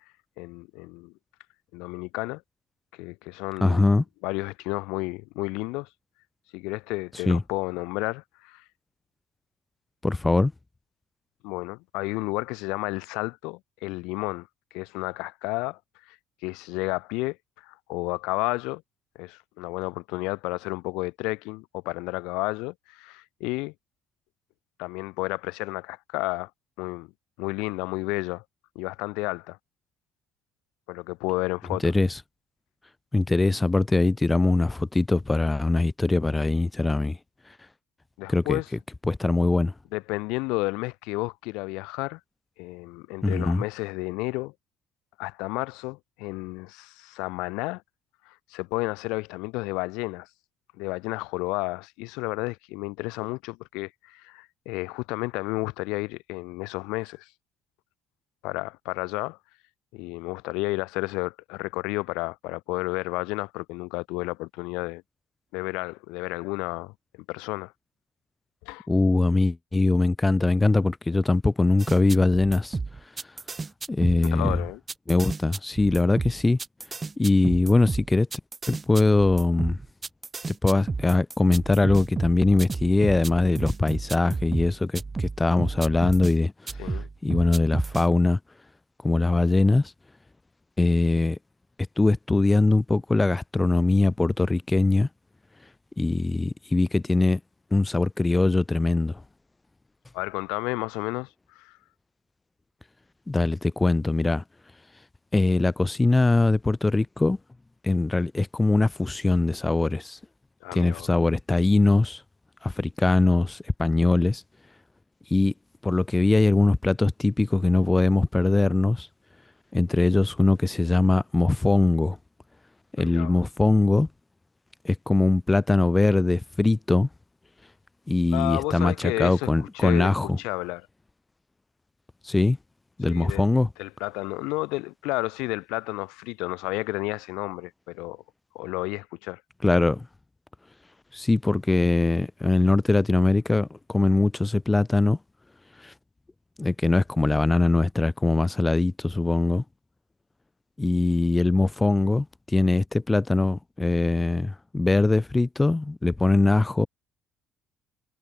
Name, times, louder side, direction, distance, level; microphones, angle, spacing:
voice 1, 0.4-1.1 1.7-2.4 3.0-3.9 4.2-5.9 6.5-8.6 11.4-14.5 14.7-15.8 16.1-16.2 16.4-18.8 19.2-23.7 24.8-26.5 26.8-27.1 27.4-28.4 28.8-29.6 30.9-31.8 38.2-38.7 39.9-42.2 42.6-44.5 45.2-47.8 48.3-50.3 50.8-57.3 58.4-59.4 59.9-65.0 65.5-66.9 67.3-67.7 68.6-68.9 74.3-74.8 86.8-87.1 100.1-101.3 101.6-101.8 110.6-111.1 123.0-123.4 128.3-129.5 129.7-130.8 133.1-133.5 133.8-138.2 138.5-139.4, left 24 dB, 80° left, 2.2 m, -31 dB
voice 2, 3.6-4.0 7.3-7.4 10.0-10.5 31.8-32.2 33.1-37.2 38.3-38.6 39.0-39.7 43.2-43.6 68.9-72.8 73.9-74.6 75.1-76.6 77.2-78.3 78.7-79.8 80.5-86.5 87.2-88.4 89.0-89.9 90.8-91.4 92.0-95.1 96.0-97.4 97.7-99.2 103.3-104.4 105.3-107.4 107.8-110.2 110.7-112.2 112.6-114.4 115.3-115.5 115.8-119.1 119.7-122.2 123.0-124.1 124.8-127.1 128.1-130.4 132.2-132.6 133.0-133.7 139.6-140.1 141.1-145.2 145.8-145.9 146.6-149.6 150.8-156.9, left 2 dB, 20° left, 0.9 m, -22 dB
sound 1, 71.8-86.3 86.7-88.1, right 4 dB, 30° right, 0.8 m, -32 dB
hypercardioid pair, 60°, 0 cm